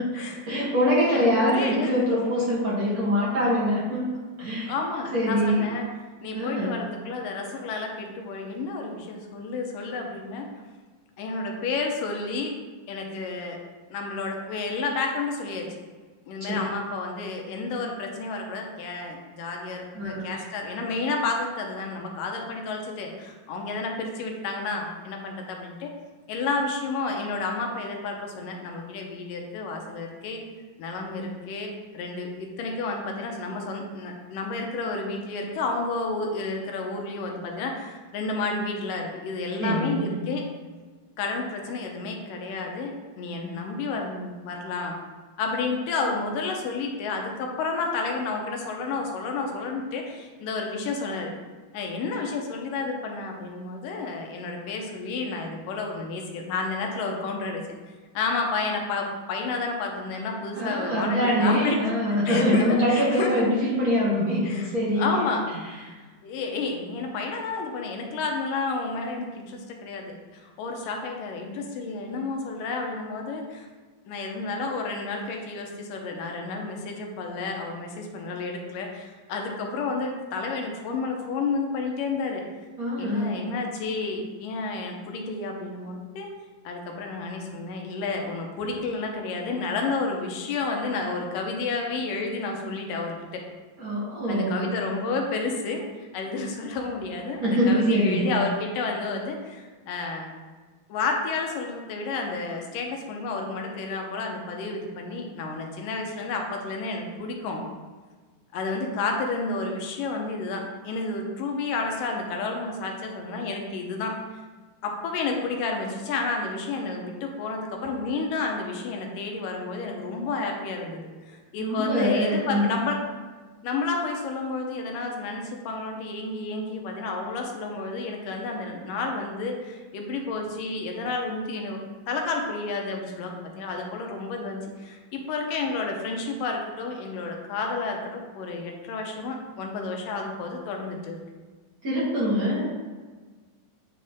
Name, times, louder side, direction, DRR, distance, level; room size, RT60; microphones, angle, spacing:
voice 1, 0.0-4.1 4.4-4.7 5.1-5.7 6.3-6.8 19.9-20.3 39.6-40.1 60.5-65.3 65.8-65.9 82.8-83.3 93.8-94.7 97.4-98.4 121.6-122.8 141.8-142.6, equal, 55° right, -7 dB, 0.9 m, -24 dB
voice 2, 0.9-1.9 4.7-5.8 6.2-10.5 11.2-12.5 12.9-13.6 13.9-15.8 16.3-25.9 26.3-30.4 30.8-40.5 41.2-45.0 45.4-51.3 51.7-57.6 58.1-61.8 62.3-63.5 64.4-64.7 65.0-65.4 66.2-73.7 74.1-82.4 83.0-86.3 86.6-93.4 94.3-95.9 96.1-100.3 100.9-107.6 108.5-114.1 114.8-123.0 123.6-131.8 132.1-141.2, left 3 dB, 85° left, 2 dB, 2.4 m, -31 dB
9.3 x 4.1 x 3.6 m, 1.4 s
omnidirectional pair, 3.9 m